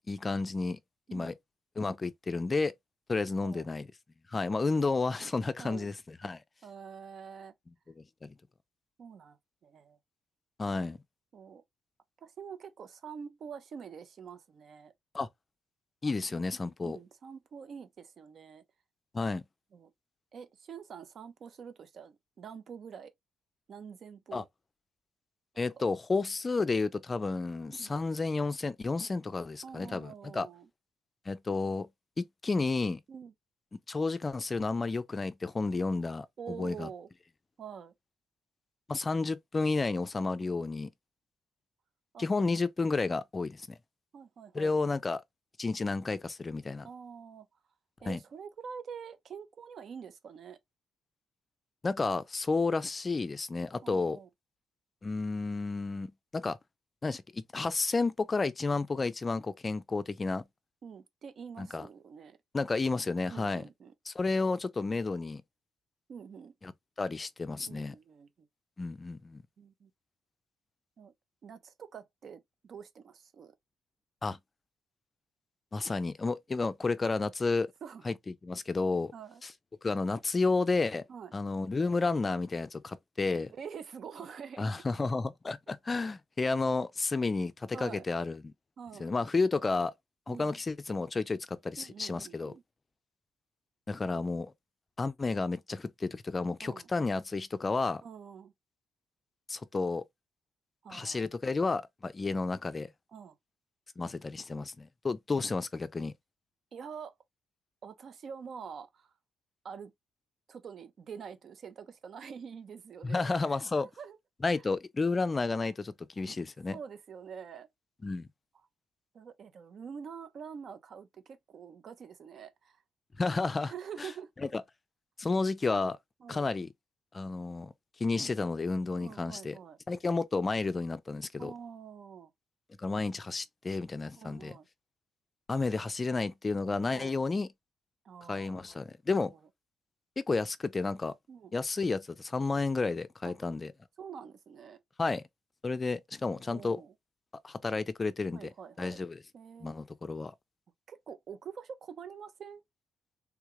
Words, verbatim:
いい感じに今うまくいってるんで、とりあえず飲んでないですね。はい。まあ運動はそんな感じですね。はい。へえ。運動したりとか。そうなんですね。はい。そう。私も結構散歩は趣味でしますね。あ、いいですよね、散う歩。ん、散歩いいですよね。はい。そうえ、しゅんさん散歩するとしたら何歩ぐらい何千歩あ、えっか。と、歩数で言うと多分うん。さんぜん、よんせん、よんせんとかですかね、多分。なんか、あえっと、一気にあ、うん。長時間するのあんまり良くないって本で読んだ覚えがあっおお、て、はい。まあ、さんじゅっぷん以内に収まるように、あ、基本にじゅっぷんぐらいが多いですね。はいはいそれはいはい。をなんか、いちにち何回かするみたいな。ああ、え、はい。それぐらいで健康にはいいんですかね。なんか、そうらしいですね。ああと、あ、うーん、なんか、何でしたっけ、いはっせん歩からいちまん歩が一番こう健康的な、うん、って言いますよなんか、ね。なんか言いますよね。うんはい。うんうん。それをちょっとめどにうんうん。やったりしてまうんうんすね。うんうんうんうん。うんうん。夏とかってどうしてます？あ、まさに、もう今これから夏そう。入っていきますけど、はい。僕あの夏用で、はい。あの、ルームランナーみたいなやつを買って、えー、すごい。あの部屋の隅に立てかけはい。てあるんですよね。はまあ冬とかい。うん。他の季節もちょいちょい使ったりし、うんうんしますけど、うんだからもう雨がめっちゃ降ってる時とか、もううん。極端に暑い日とかは、うん。うん。外を走るあとかよりは、まあ、家の中であ、うん。済ませたりしてますね。ど、どうしてますか、逆に。いや、私はまあ、ある、外に出ないという選択しかないですよね。まあそう。ないと、ルームランナーがないとちょっと厳しいですよね。そうですよね。うん。え、でもルームランナー買うって結構ガチですね。なんか、その時期はうん。かなり、あのー気にしてたので、運動にはい関して。はいはい。最近はもっとマイルドになったんですけあど、あ、だから毎日走ってみたいなやってたんで、はいはい。雨で走れないっていうのがないようにあ買いましたね。であ、なるも、ほど。結構安くて、なんか、うん。安いやつだとさんまん円ぐらいで買えあ、たんで、そうなんですね。はい。それで、しかもちゃんとおあ働いてくれてるんはいではいはい。大丈夫です。えー、今のところは。結構置く場所困りません？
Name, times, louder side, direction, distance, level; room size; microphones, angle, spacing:
voice 1, 0.1-0.8 1.1-1.3 1.8-2.7 3.1-3.9 4.3-6.4 8.0-8.3 10.6-11.0 15.1-15.3 16.0-17.0 19.1-19.4 24.3-24.4 25.6-30.5 31.3-31.9 32.2-33.0 33.9-36.9 38.9-40.9 42.2-43.8 44.5-45.2 45.6-46.9 48.0-48.2 51.8-54.2 55.0-56.6 57.0-60.4 61.6-61.9 62.5-63.6 64.1-65.4 66.6-66.7 67.0-68.0 68.8-69.4 74.2-74.4 75.7-77.7 78.1-78.2 78.4-79.1 79.4-79.5 79.8-81.0 81.3-83.5 84.6-88.5 89.0-89.9 90.3-92.5 93.9-94.5 95.0-98.0 99.5-100.0 100.9-102.9 104.0-106.1 113.0-113.9 114.4-116.8 118.0-118.3 123.2-123.7 124.0-124.1 124.4-124.6 125.2-126.0 126.3-126.7 127.1-127.7 128.0-129.6 129.9-131.5 132.8-134.5 135.5-137.5 138.3-139.3 140.2-141.1 141.5-143.7 145.0-145.2 145.6-146.8 147.4-148.5 148.8-149.2 149.6-150.3, left 3 dB, 30° left, 0.4 m, -31 dB
voice 2, 5.6-5.9 6.6-7.5 9.0-9.4 9.6-10.0 11.3-11.6 12.2-14.9 16.8-18.6 19.7-19.9 20.3-23.1 23.7-24.4 27.7-27.9 29.6-30.7 33.1-33.3 36.4-37.1 37.6-37.9 42.1-42.2 44.1-44.7 46.8-47.5 48.0-50.6 53.8-54.3 60.8-62.4 63.3-63.9 66.1-66.5 67.6-68.5 69.6-69.9 71.0-71.1 71.4-73.5 77.8-78.0 79.1-79.4 81.1-81.3 83.6-84.7 87.7-88.1 88.8-89.1 90.3-90.6 91.8-92.6 96.6-96.9 98.0-98.5 100.8-101.2 103.1-103.4 106.7-107.1 107.8-109.1 109.6-109.9 110.5-114.2 114.4-114.6 116.7-117.7 119.1-122.8 123.6-124.3 126.2-126.5 129.0-129.8 131.4-132.3 134.2-134.7 136.8-137.1 138.0-138.6 139.1-139.4 141.3-141.5 143.2-143.3 144.0-144.8 146.4-146.9 148.3-149.0 149.3-149.8 150.9-152.6, right 7 dB, 55° right, 0.7 m, -46 dB
3.5 x 2.4 x 3.0 m
cardioid pair, 90°, 0 cm